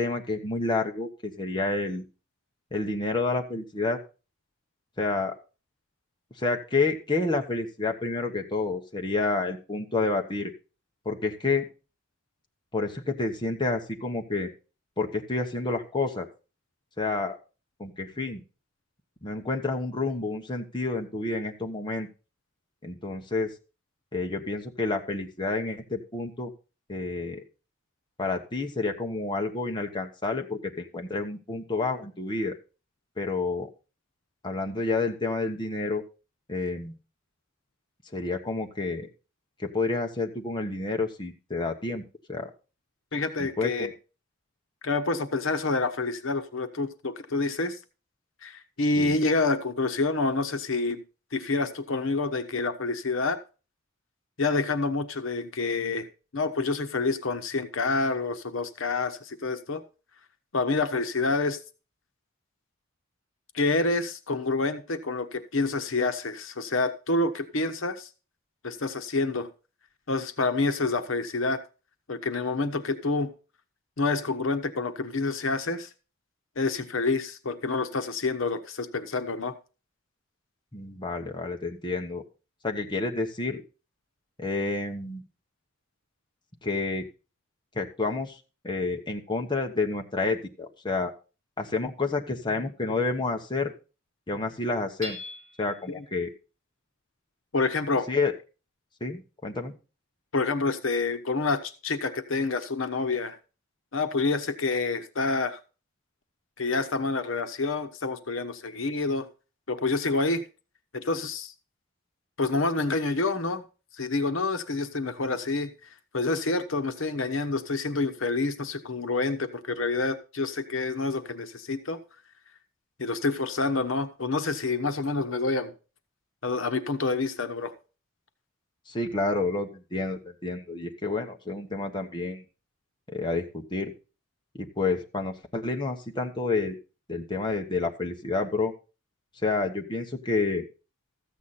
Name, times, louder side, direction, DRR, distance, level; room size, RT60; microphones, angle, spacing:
voice 1, 0.0-2.0 2.7-4.0 5.0-5.3 6.4-10.5 11.0-11.7 12.7-14.5 15.0-16.3 17.0-17.4 17.8-18.4 19.2-22.1 22.8-23.5 24.1-26.5 26.9-27.4 28.2-32.5 33.2-33.7 34.4-36.0 36.5-36.9 38.1-39.1 39.6-42.0 42.3-42.5 43.4-43.9 49.0-49.1 80.7-82.2 82.6-83.6 84.4-85.2 86.6-87.1 87.7-88.4 88.6-91.1 91.6-93.7 94.3-95.2 95.6-96.3 98.1-98.3 99.0-99.7 128.9-132.4 133.1-133.9 134.5-136.8 137.1-138.7 139.4-140.6, left 3 dB, 20° left, 2 dB, 1.1 m, -29 dB
voice 2, 43.1-43.9 44.8-47.8 48.4-51.0 51.3-53.4 54.4-56.1 56.3-59.8 60.5-61.6 63.5-68.1 68.6-69.5 70.1-71.6 72.1-73.3 74.0-75.9 76.6-79.6 95.9-96.0 97.5-98.1 100.3-103.4 103.9-105.6 106.6-109.3 109.7-110.4 110.9-111.5 112.4-113.6 113.9-115.7 116.1-122.0 123.0-125.7 126.4-127.7, left 3 dB, 70° left, 9 dB, 1.1 m, -28 dB
Hammer / Chink clink, 95.0-95.8, left 1 dB, 35° right, 4.3 m, -39 dB
14.0 x 8.3 x 4.1 m, 0.33 s
head